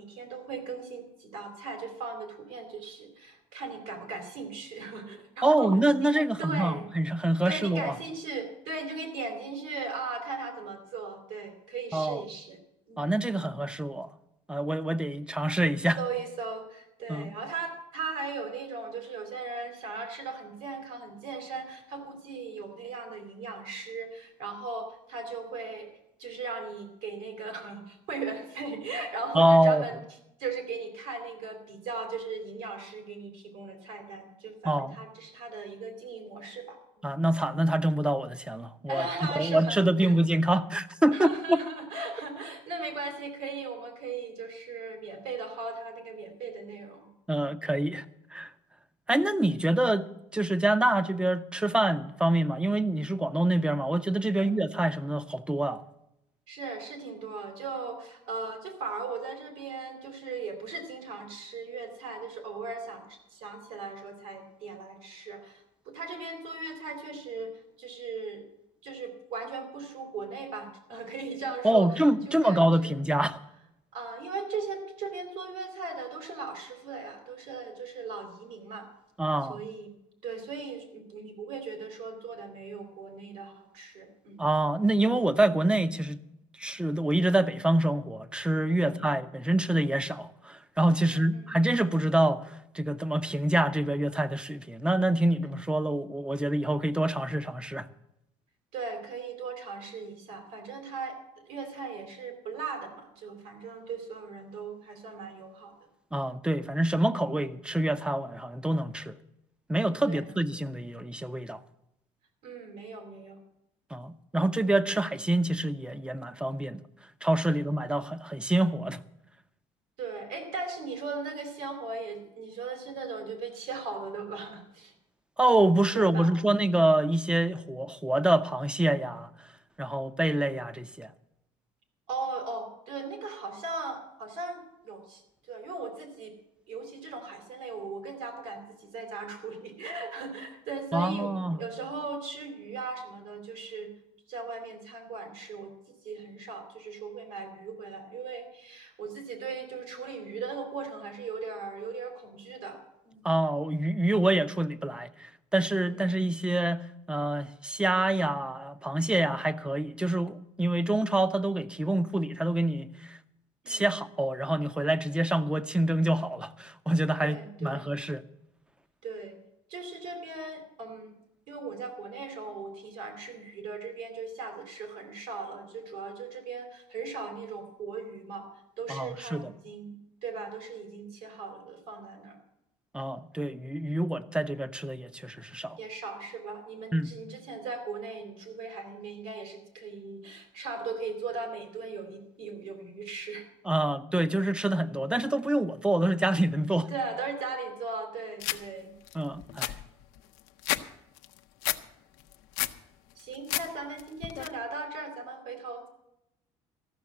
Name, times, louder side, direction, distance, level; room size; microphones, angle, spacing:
voice 1, 0.0-5.7 6.0-6.1 6.4-6.9 7.5-12.6 12.9-13.1 16.0-25.9 26.2-30.0 30.4-37.1 38.9-40.2 41.1-47.1 54.3-54.6 56.5-67.5 67.8-68.4 68.8-72.9 73.9-78.9 79.5-79.9 80.2-84.4 88.8-89.2 91.0-91.5 98.7-101.2 101.5-105.7 110.1-110.3 112.4-113.4 120.0-124.9 125.9-126.3 132.1-136.3 136.7-141.3 141.6-143.9 144.3-152.8 153.0-153.3 155.9-156.2 163.6-163.8 167.2-167.9 169.0-169.4 169.7-171.2 171.5-178.5 178.8-180.0 180.2-182.4 185.8-193.4 196.9-198.9 203.2-205.9, right 4 dB, 80° right, 3.6 m, -38 dB
voice 2, 5.4-7.9 11.9-12.2 13.0-14.1 14.5-16.0 17.1-17.3 29.3-29.8 34.6-35.0 37.0-41.6 47.3-48.0 48.3-48.5 49.1-50.1 50.3-55.8 71.6-73.4 79.2-79.6 84.4-86.2 86.6-97.9 106.1-109.2 109.7-111.6 113.9-116.8 117.2-119.0 125.4-129.3 129.8-131.1 140.9-141.6 153.2-163.2 163.7-168.2 178.9-179.5 182.9-185.8 186.9-187.1 193.6-196.9 199.1-199.7, right 1 dB, 5° right, 0.7 m, -26 dB
sound 1, 198.4-198.6 199.1-199.2 199.4-200.8 201.2-201.8 202.2-202.8 203.2-203.7 204.0-204.5, left 15 dB, 85° left, 0.6 m, -31 dB
14.0 x 6.4 x 9.6 m
cardioid pair, 105°, 13 cm